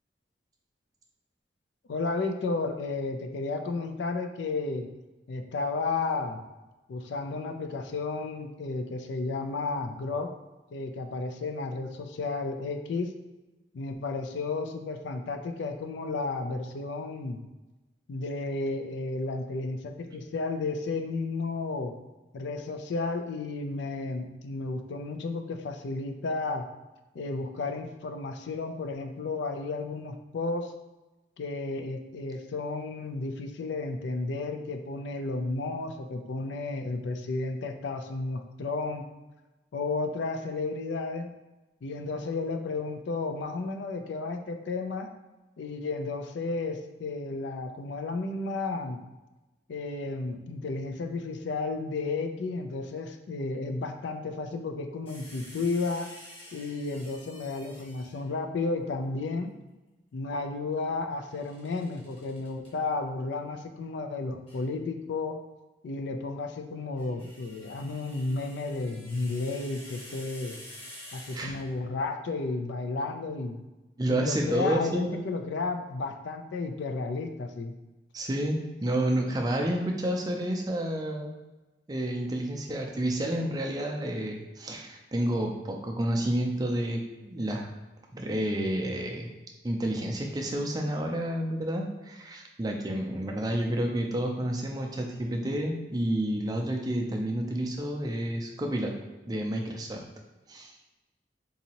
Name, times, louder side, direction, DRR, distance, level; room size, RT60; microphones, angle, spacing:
voice 1, 1.9-4.9 5.3-6.4 6.9-10.3 10.7-13.1 13.7-17.4 18.1-21.9 22.3-26.7 27.1-30.7 31.4-39.1 39.7-41.3 41.8-45.1 45.6-49.0 49.7-56.1 56.5-59.6 60.1-65.4 65.8-70.6 71.1-73.6 74.1-77.7, left 3 dB, 80° left, 6 dB, 0.4 m, -33 dB
sound 1, 55.1-58.4 61.2-62.7 64.5-64.7 66.8-71.9, left 1 dB, 30° left, 1.0 m, -49 dB
voice 2, 74.0-75.2 78.1-81.3 81.9-87.7 88.1-89.3 89.6-98.9 99.3-100.0 100.5-100.7, right 1 dB, 20° right, 1 dB, 0.4 m, -30 dB
3.9 x 2.7 x 2.8 m, 1.1 s
head